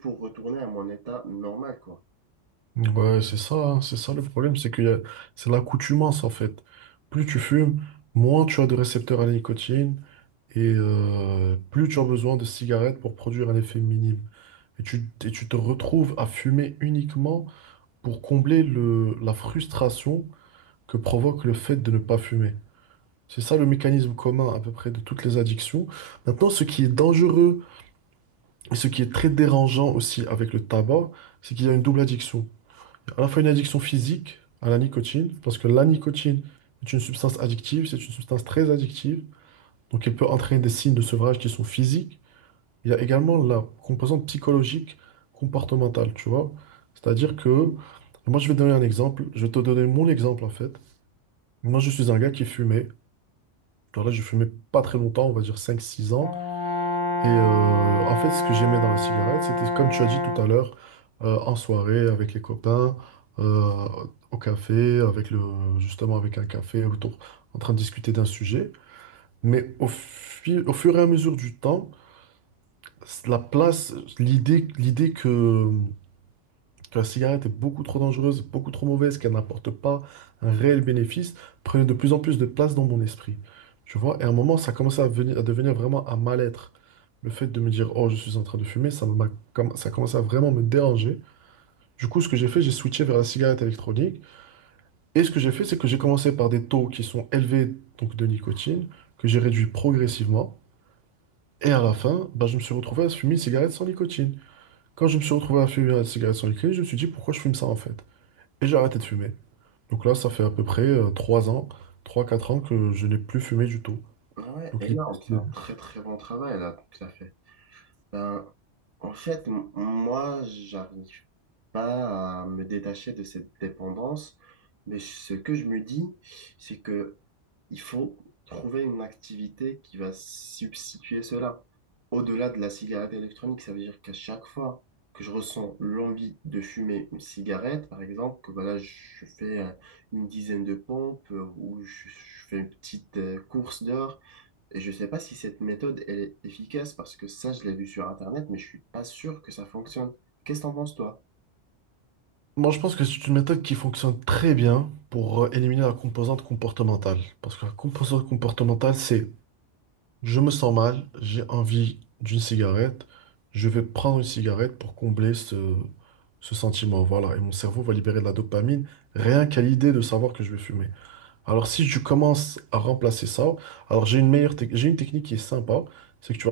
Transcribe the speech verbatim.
pour retourner à mon état normal, quoi. Ouais, c'est ça, hein, c'est ça le problème, c'est que y a- c'est l'accoutumance en fait. Plus tu fumes, moins tu as de récepteurs à la nicotine et euh, plus tu as besoin de cigarettes pour produire un effet minime. Et tu, et tu te retrouves à fumer uniquement pour combler le, la frustration que provoque le fait de ne pas fumer. C'est ça le mécanisme commun à peu près de toutes les addictions. Maintenant, ce qui est dangereux et ce qui est très dérangeant aussi avec le tabac, c'est qu'il y a une double addiction. À la fois une addiction physique à la nicotine, parce que la nicotine est une substance addictive, c'est une substance très addictive, donc elle peut entraîner des signes de sevrage qui sont physiques. Il y a également la composante psychologique comportementale, tu vois. C'est-à-dire que, moi je vais te donner un exemple, je vais te donner mon exemple en fait. Moi je suis un gars qui fumait, alors là je fumais pas très longtemps, on va dire cinq six ans, et euh, en fait ce que j'aimais dans la cigarette, c'était comme tu as dit tout à l'heure, euh, en soirée avec les copains, euh, au café, avec le, justement avec un café autour, en train de discuter d'un sujet. Mais au, fil- au fur et à mesure du temps, la place, l'idée, l'idée que, que la cigarette est beaucoup trop dangereuse, beaucoup trop mauvaise, qu'elle n'apporte pas un réel bénéfice, prenait de plus en plus de place dans mon esprit. Tu vois, et à un moment, ça commençait à, venir- à devenir vraiment un mal-être. Le fait de me dire, oh, je suis en train de fumer, ça m'a, comm- ça commençait à vraiment me déranger. Du coup, ce que j'ai fait, j'ai switché vers la cigarette électronique. Et ce que j'ai fait, c'est que j'ai commencé par des taux qui sont élevés donc de nicotine, que j'ai réduit progressivement. Et à la fin, bah, je me suis retrouvé à fumer une cigarette sans nicotine. Quand je me suis retrouvé à fumer une cigarette sans nicotine, je me suis dit pourquoi je fume ça en fait. Et j'ai arrêté de fumer. Donc là, ça fait à peu près euh, trois ans, trois quatre ans que je n'ai plus fumé du tout. Ah ouais, Donc l'idée, énorme, c'est c'est... un très très bon travail là que ça fait. Ben, en fait, m- moi, j'arrive pas à me détacher de cette dépendance, mais ce que je me dis, c'est que il faut trouver une activité qui va substituer cela. Au-delà de la cigarette électronique, ça veut dire qu'à chaque fois que je ressens l'envie de fumer une cigarette, par exemple, que voilà, je fais euh, une dizaine de pompes euh, ou je, je fais une petite euh, course d'heure, et je sais pas si cette méthode elle est efficace parce que ça, je l'ai vu sur Internet, mais je suis pas sûr que ça fonctionne. Qu'est-ce que t'en penses, toi? Moi, je pense que c'est une méthode qui fonctionne très bien pour euh, éliminer la composante comportementale. Parce que la composante comportementale, c'est je me sens mal, j'ai envie d'une cigarette, je vais prendre une cigarette pour combler ce, ce sentiment. Voilà, et mon cerveau va libérer de la dopamine rien qu'à l'idée de savoir que je vais fumer. Alors si je commence à remplacer ça, alors j'ai une meilleure tec- j'ai une technique qui est sympa, c'est que tu vas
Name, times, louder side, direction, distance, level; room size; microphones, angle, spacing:
voice 1, 0.0-2.0 114.4-117.3 117.7-117.8 118.1-118.5 119.0-121.2 121.7-124.5 124.9-127.2 127.7-131.6 132.1-134.8 135.1-144.4 144.7-150.2 150.5-151.2, right 5 dB, 35° right, 1.0 m, -32 dB
voice 2, 2.8-10.1 10.5-14.3 14.8-17.7 18.0-20.3 20.9-22.6 23.3-27.8 28.7-32.5 32.8-36.5 36.8-39.3 39.9-42.2 42.8-44.9 45.4-46.8 47.0-48.0 48.3-50.8 51.6-52.9 53.9-56.4 57.2-69.2 69.4-71.9 73.0-76.0 76.9-86.7 87.2-91.2 92.0-94.5 95.1-99.0 99.2-100.6 101.6-104.4 105.0-108.0 108.6-109.4 109.9-111.8 112.1-114.0 114.7-114.8 115.3-115.5 152.6-159.3 160.2-163.0 163.5-165.9 166.4-176.5, right 10 dB, 85° right, 1.0 m, -23 dB
Brass instrument, 56.2-60.6, left 2 dB, 25° left, 0.7 m, -26 dB
4.9 x 2.1 x 4.5 m
omnidirectional pair, 1.2 m